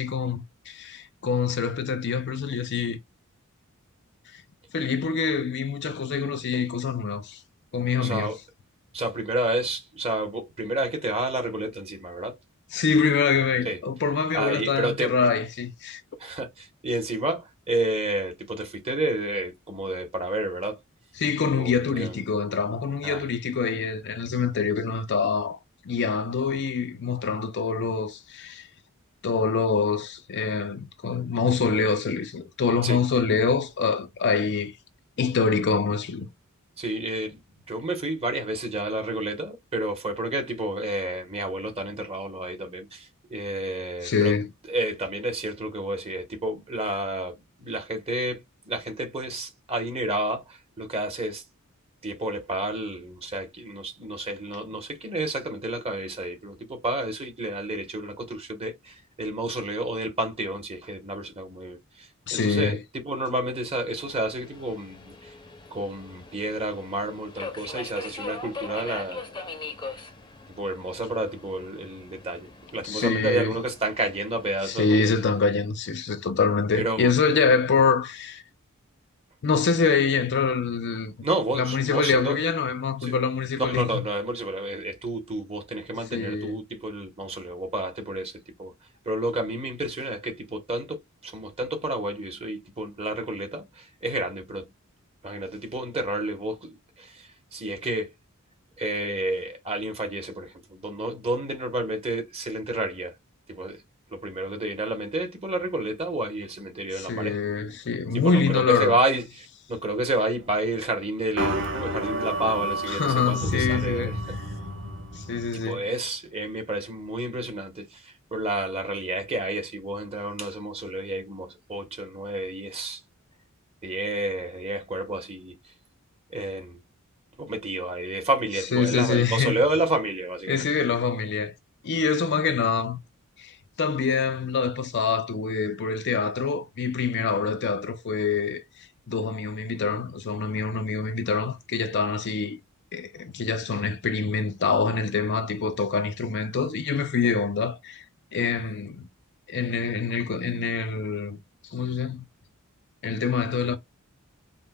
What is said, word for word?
con, con cero expectativas, pero salí así feliz porque vi muchas cosas y conocí cosas nuevas con mis O sea, o amigos. sea, primera vez, o sea, vo- primera vez que te vas a la Recoleta encima, ¿verdad? Sí, primero que Sí. me... Por más mi abuela Ahí, estaba pero te, enterrada ahí, sí. y encima, eh, tipo, te fuiste de, de- como de para ver, ¿verdad? Sí, con un guía Tipo, tenía, turístico. Entramos con un guía ah, turístico ahí en, en el cementerio que nos estaba guiando y mostrando todos los, todos los eh, con- mausoleos, se le dice. Todos los sí, mausoleos ah, ahí históricos, vamos a decirlo. sí, eh, yo me fui varias veces ya a la Recoleta, pero fue porque, tipo, eh, mis abuelos están enterrados los ahí también. Eh, pero Sí, eh, también es cierto lo que vos decís, tipo, la, la gente, la gente, pues, adinerada, lo que hace es, tipo, le paga, el- o sea, qui- no, no sé, no, no sé quién es exactamente la cabeza ahí, pero, tipo, paga eso y le da el derecho a una construcción de, del mausoleo o del panteón, si es que una persona como... Entonces, sí, tipo, normalmente esa- eso se hace, tipo, con piedra, con mármol, tal cosa, Próxima y se hace así una estación, escultura terminal la, Los Dominicos. tipo hermosa para tipo el, el detalle. Lastimosamente hay sí, algunos que se están cayendo a pedazos sí, se están actualmente, cayendo, sí, sí, totalmente. Y pero eso ya es por, no sé si ahí entra el- no, la vos, vos municipalidad, porque siendo, ya no es más culpa sí. de la No, no, municipalidad. no, no es municipal, es, es tú, tú, vos tenés que mantener Sí, tu tipo el mausoleo, vos pagaste por ese tipo. Pero lo que a mí me impresiona es que tipo tanto, somos tantos paraguayos y eso, y tipo la Recoleta es grande, pero imagínate tipo enterrarle vos, si es que eh, alguien fallece, por ejemplo, ¿dónde, dónde normalmente se le enterraría? Tipo, lo primero que te viene a la mente es tipo la Recoleta o ahí el cementerio de la Pared. sí, sí, Tipo, muy no lindo creo la que se verdad. vaya, no creo que se vaya y pague el jardín del, tipo el jardín de la paz o algo así, que no sé cuánto te Sí, sí, sale. sí, sí, Tipo, sí. es, eh, me parece muy impresionante. Pero la, la realidad es que hay así, vos entras a uno de esos mausoleos y hay como ocho nueve diez diez diez cuerpos así en, tipo, metidos ahí de familia, tipo, Sí, es sí, la- sí. el mausoleo de la familia, Ese básicamente. de la familia. Y eso más que nada. También la vez pasada estuve por el teatro. Mi primera obra de teatro fue dos amigos me invitaron, o sea, un amigo y un amigo me invitaron, que ya estaban así, eh, que ya son experimentados en el tema, tipo tocan instrumentos, y yo me fui de Ujú. onda. em, en el, en el, en el, ¿cómo se llama? En el tema de todo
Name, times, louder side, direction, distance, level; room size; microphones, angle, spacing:
voice 1, 0.0-3.0 4.3-4.4 4.7-7.4 7.7-8.3 12.7-16.0 21.2-25.6 25.8-28.7 29.2-34.7 35.2-36.3 44.0-44.5 62.3-62.8 72.8-73.5 74.6-78.4 79.4-81.1 81.5-84.0 86.1-86.6 106.9-109.0 112.9-114.1 115.2-115.8 128.7-129.5 130.5-131.5 131.8-133.0 133.4-138.6 139.1-142.6 142.9-148.0 148.3-149.1 149.5-151.4 151.7-152.2 153.0-153.8, left 5 dB, 55° left, 0.5 m, -25 dB
voice 2, 8.0-8.4 8.9-12.4 13.6-13.8 14.3-15.1 16.2-20.8 21.6-22.2 23.0-23.2 32.8-33.0 36.8-37.4 37.7-44.3 44.7-51.4 52.0-62.8 63.0-65.3 65.7-69.2 70.5-75.0 76.7-77.1 81.2-82.4 83.0-83.2 83.6-88.7 89.0-94.7 95.2-98.1 98.8-103.2 103.5-103.8 104.1-107.4 108.1-114.2 115.5-123.0 123.8-125.6 126.3-126.8 127.4-130.7 148.4-148.6, right 1 dB, 30° right, 1.1 m, -30 dB
Subway metro underground, 63.9-75.4, left 3 dB, 20° left, 0.7 m, -41 dB
sound 1, 111.4-115.5, right 1 dB, 60° right, 0.9 m, -30 dB
5.2 x 2.2 x 2.2 m
head